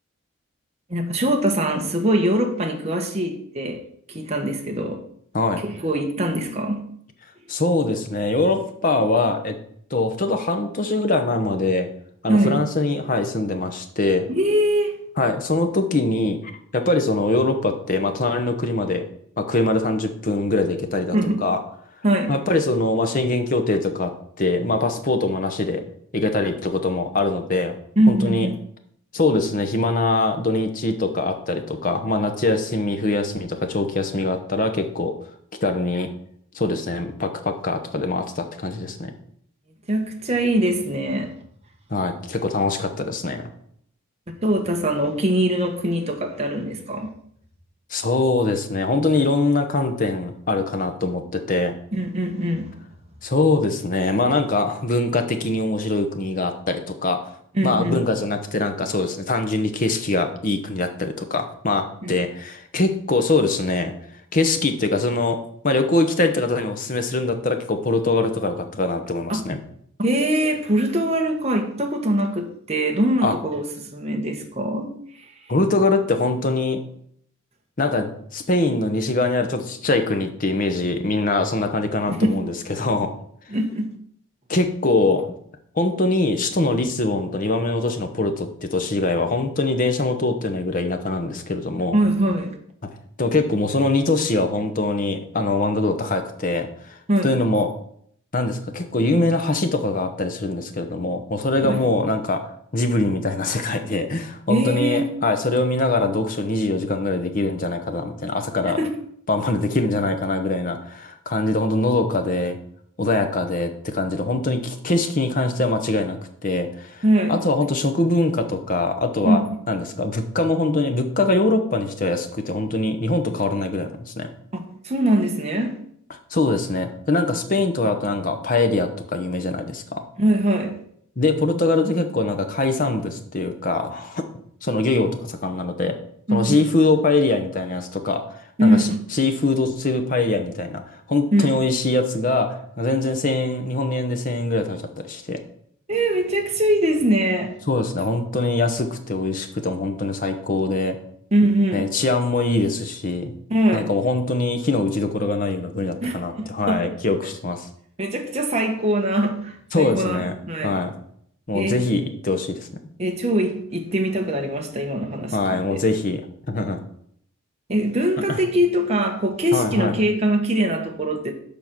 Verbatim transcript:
なんか翔太さん、すごいヨーロッパに詳しいって聞いたんですけど、はい。結構行ったんですか？そうですね。ヨーロッパは、えっと、ちょうど半年ぐらい前まで、あの、フランはい。スに、はい、住んでましえて、ー、はい、その時に、やっぱりそのヨーロッパって、まあ、隣の国まで、まあ、車でさんじゅっぷんぐらいで行けたりだとうん。か、まあ、やっはい。ぱりその、まあ、宣言協定とかって、まあ、パスポートもなしで行けたりってこともあるので、うんう本当に、んそうですね、暇な土日とかあったりとか、まあ、夏休み、冬休みとか長期休みがあったら結構気軽に、そうですね、パックパッカーとかで回ってたって感じですね。めちゃくちゃいいですね。はい、結構楽しかったですね。翔太さんのお気に入りの国とかってあるんですか？そうですね。本当にいろんな観点あるかなと思ってて。うんうんそうですね。まあなんか文化的に面白い国があったりとか、うん。うんまあ文化じゃなくてなんかそうですね。単純に景色がいい国だったりとか、まああうん。って、結構そうですね。景色っていうかその、まあ旅行行きたいって方にお勧めするんだったら結構ポルトガルとか良かったかなって思いますあ、ね。えー、ポルトガルか行ったことなくって、どんなところおあ、すすめですか？ポルトガルって本当になんか、スペインの西側にあるちょっとちっちゃい国っていうイメージ、みんなそんな感じかなと思うんですけど、結構、本当に首都のリスボンとにばんめの都市のポルトっていう都市以外は本当に電車も通ってないぐらい田舎なんですけれどはいも、はでも結構もうそのに都市は本当にあの満足度高くて、い。はというのい。も、なんですか、結構有名な橋とかがあったりするんですけれども、もうそれがはもうなんかジブリみたいな世界で、い。本当に、えはい、それを見ながら読書にじゅうよじかんぐらいできるんじゃないかな、みたいな、朝から晩までできるんじゃないかなぐらいな感じで、本当のどかで、穏やかでって感じで、本当に景色に関しては間違いなくて、ー、はい。あとは本当食文化とか、あとはうん。何ですか、物価も本当に、物価がヨーロッパにしては安くて、本当に日本と変わらないぐらいなんですね。あ、そうなんですね。そうですね。で、なんかスペインとかだとなんかパエリアとか有名じゃないですか。はいはい。で、ポルトガルって結構なんか海産物っていうか、その漁業とか盛んなので、そのシーフードパエリアみたいなやつとか、うん。なんかシ、シーフードステルパエリアみたいな、本当に美うん。味しいやつが、全然せんえん、日本の円でせんえんぐらい食べちゃったりして、えー、めちゃくちゃいいですね。そうですね。本当に安くて美味しくても本当に最高で、ね、うん治安もいいですし、うん。はなんかもうい。本当に火の打ちどころがないような国だったかなって、はい、記憶してます。めちゃくちゃ最高な、そう最高な、ですね。ははい。い。もうぜえ、ひ行ってほしいですね。え、超い行ってみたくなりました、今の話はい、もうぜ聞いて。ひ。はえ、文化的とか、こう、景い色の景は観が綺麗なところって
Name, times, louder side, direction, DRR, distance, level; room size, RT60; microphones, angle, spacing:
voice 1, 0.9-3.8 4.1-5.0 5.6-6.9 12.3-12.6 14.3-14.9 21.1-21.4 22.0-22.3 28.0-28.5 39.9-41.3 44.4-47.1 51.9-52.8 57.5-58.0 62.0-62.1 69.3-69.4 70.0-74.9 82.1-82.5 83.5-84.0 91.9-92.5 97.1-97.3 101.6-101.8 104.5-105.1 108.6-108.9 117.0-117.3 119.2-119.6 124.5-125.8 130.2-130.7 136.3-136.6 138.6-138.9 141.3-141.5 145.9-147.6 151.3-151.9 153.5-153.9 156.0-156.8 158.0-160.8 161.5-161.8 163.0-165.8 167.7-171.3, right 1 dB, 30° right, 2 dB, 1.1 m, -22 dB
voice 2, 7.5-9.5 9.9-11.9 12.2-14.2 15.2-16.4 16.7-19.0 19.4-21.2 21.4-21.6 22.3-24.1 24.4-25.8 26.1-27.7 28.1-28.5 29.1-35.1 35.6-36.1 36.5-39.1 41.9-43.4 47.9-51.7 53.2-57.2 57.6-63.9 64.3-65.4 65.6-69.6 73.2-73.3 75.5-76.8 77.8-83.1 84.5-85.3 85.7-92.0 92.8-92.9 93.2-97.0 97.2-97.7 98.3-102.4 102.7-108.8 109.3-112.6 113.0-117.0 117.3-119.4 119.7-124.3 126.3-130.0 131.2-134.2 134.6-136.0 136.3-138.2 138.6-145.4 147.7-151.0 151.7-153.3 153.7-157.7 159.7-160.3 160.6-160.9 161.5-162.7 165.3-166.2 166.5-166.8 168.3-168.4 169.5-169.9, left 2 dB, 40° left, 7 dB, 0.8 m, -22 dB
7.2 x 5.1 x 6.0 m, 0.66 s
head